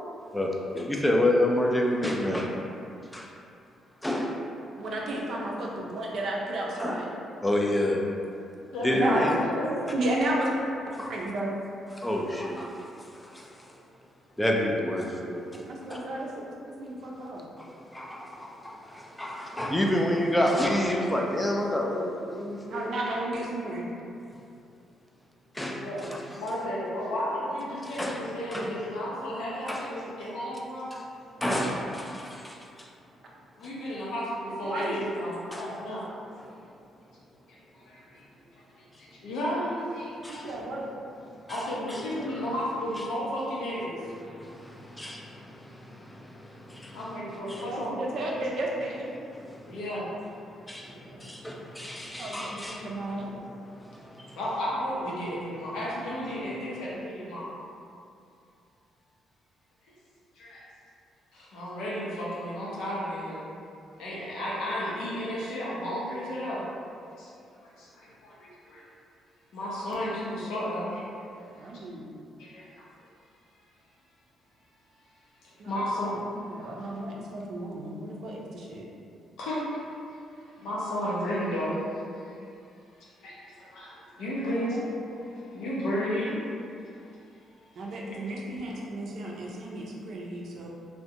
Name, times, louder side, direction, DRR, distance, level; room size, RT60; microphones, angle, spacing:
voice 1, 0.7-2.5 3.1-3.3 4.0-4.4 6.8-7.0 7.4-8.0 8.8-9.3 11.0-11.1 12.0-12.7 14.4-15.4 15.9-16.0 17.9-22.8 25.6-26.2 28.0-28.1 28.5-28.7 29.7-29.8 31.4-32.5 35.5-35.6 40.2-40.4 44.6-44.7 45.0-45.3 46.1-46.2 46.7-46.9 47.5-47.6 50.7-50.9 51.2-52.8, left 1 dB, 10° left, -1 dB, 0.3 m, -28 dB
voice 2, 4.7-7.1 8.9-9.2 9.9-10.6 11.1-11.5 15.5-17.5 22.6-23.9 31.4-31.8 34.6-35.0 40.3-40.9 47.5-49.1 50.8-51.2 52.2-53.3 71.6-72.1 75.6-75.7 76.3-78.8 84.4-84.9 87.8-90.7, right 1 dB, 65° right, -3 dB, 0.4 m, -33 dB
voice 3, 8.6-10.0 25.7-26.0 26.4-30.9 33.6-36.0 37.5-38.2 38.5-40.4 41.5-44.0 46.9-48.0 49.7-50.1 54.4-57.5 60.4-60.6 61.3-63.4 64.0-66.7 67.2-67.3 67.8-68.8 69.5-71.0 71.6-71.7 72.4-72.9 75.4-76.1 76.6-76.7 79.4-79.8 80.1-80.2 80.6-82.3 83.0-84.9 85.2-86.4 88.1-88.2, equal, 85° left, -6 dB, 0.6 m, -33 dB
2.4 x 2.1 x 2.7 m, 2.5 s
cardioid pair, 90°, 0 cm